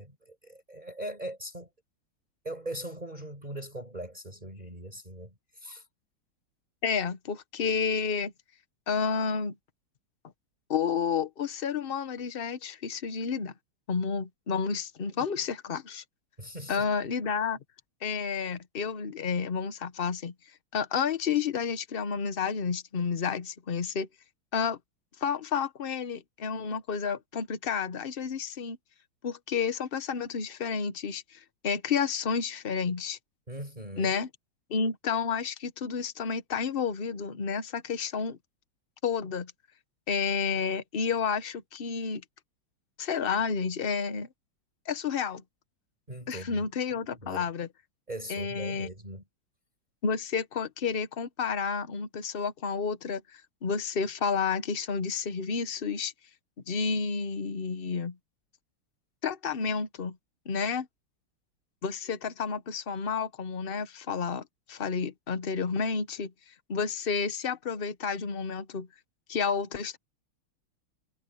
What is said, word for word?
É, é- é- são, é- é- são conjunturas complexas, eu diria assim, né? É, porque ahn, o, o ser humano ele já é difícil de lidar. Vamos, vamos, vamos ser claros. Ah, lidar, é, eu, é, vamos lá, falar assim, ah, antes da gente criar uma amizade, né, a gente ter uma amizade, se conhecer, ah, fa- falar com ele é uma coisa complicada? Às vezes sim, porque são pensamentos diferentes, é, criações diferentes, Uhum, né? Então, acho que tudo isso também está envolvido nessa questão toda. É, e eu acho que, sei lá, gente, é, é surreal, entendo. não tem outra palavra. É surreal É, mesmo. você co- querer comparar uma pessoa com a outra, você falar a questão de serviços, de tratamento, né? Você tratar uma pessoa mal, como, né, falar, falei anteriormente, você se aproveitar de um momento que a outra está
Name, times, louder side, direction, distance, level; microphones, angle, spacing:
voice 1, 0.0-1.7 2.4-5.3 5.6-5.8 16.4-16.9 33.5-34.1 46.1-46.6 47.2-47.4 48.1-49.2, right 1 dB, 20° right, 5.8 m, -40 dB
voice 2, 6.8-8.3 8.9-9.6 10.7-13.5 13.9-16.0 16.7-17.6 18.0-20.3 20.7-24.1 24.5-24.8 25.2-28.8 29.2-33.2 34.0-34.3 34.7-38.4 39.0-39.5 40.1-42.2 43.0-44.3 44.9-45.4 46.3-47.7 48.3-48.9 50.0-56.1 56.7-58.2 59.2-60.2 60.5-60.9 61.8-66.3 66.7-68.9 69.3-70.0, left 6 dB, 40° left, 0.8 m, -30 dB
omnidirectional pair, 2.3 m